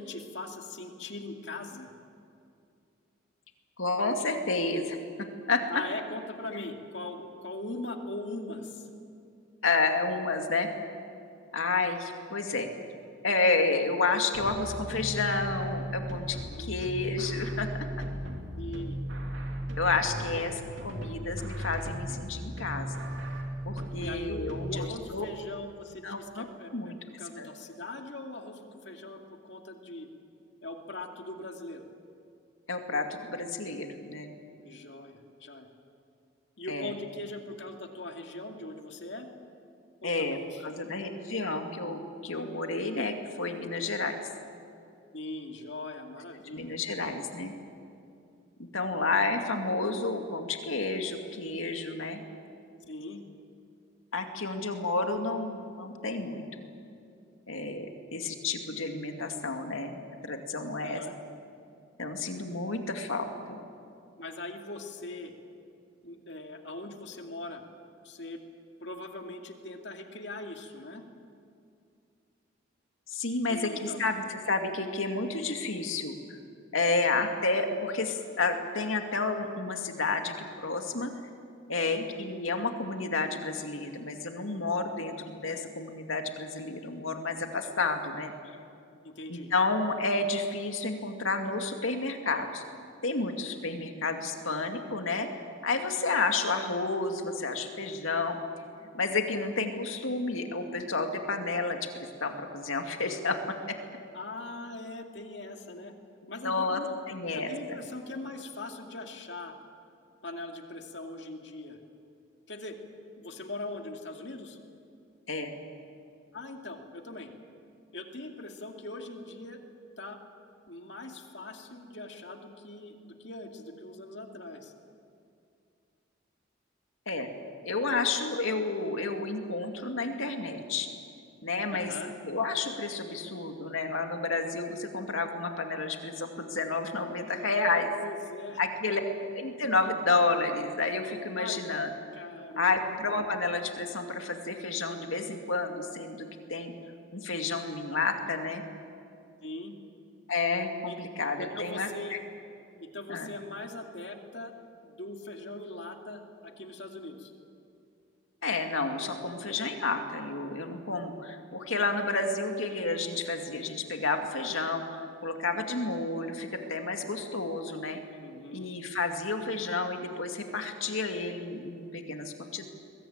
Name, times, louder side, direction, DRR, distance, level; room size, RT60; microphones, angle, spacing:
voice 1, 0.0-1.9 5.7-8.9 16.5-17.0 18.6-19.0 20.3-20.5 24.0-30.1 30.6-31.8 34.6-35.7 36.6-39.3 40.0-40.6 45.1-46.8 52.9-53.2 60.8-61.2 64.2-65.3 66.0-67.6 68.0-68.4 68.8-71.0 73.5-74.0 81.8-82.0 89.0-89.5 104.1-105.9 106.3-109.5 110.2-111.8 112.5-112.8 113.2-114.6 116.3-117.3 117.9-119.6 120.0-120.2 120.7-124.7 131.7-132.1 137.9-138.6 138.9-139.0 141.3-141.6 142.1-142.8 149.4-149.7 150.9-151.0 151.4-152.1 152.8-154.5 154.8-157.3 168.2-168.7, left 2 dB, 60° left, 4 dB, 2.3 m, -41 dB
voice 2, 3.8-5.8 9.6-10.7 11.5-12.7 13.2-17.9 19.8-20.5 20.8-22.9 23.6-25.3 26.0-26.5 26.7-27.0 27.4-27.5 32.7-34.3 36.7-36.9 40.0-44.2 46.4-47.5 48.7-52.2 54.1-56.6 57.5-61.0 62.0-63.6 73.1-76.2 76.7-81.1 81.7-88.3 89.3-92.6 93.0-95.3 95.6-98.4 98.9-101.8 102.2-103.8 106.4-106.8 107.1-107.5 115.3-115.5 127.1-127.3 127.6-130.9 131.4-132.0 132.2-137.9 138.6-139.0 139.3-141.9 142.6-146.7 147.1-148.6 150.3-152.2 153.1-153.3 158.4-168.0 168.5-172.7, left 3 dB, 85° left, 5 dB, 2.3 m, -30 dB
sound 1, 14.3-24.8, equal, 65° right, 2.8 m, -37 dB
22.5 x 21.5 x 8.9 m, 2.5 s
head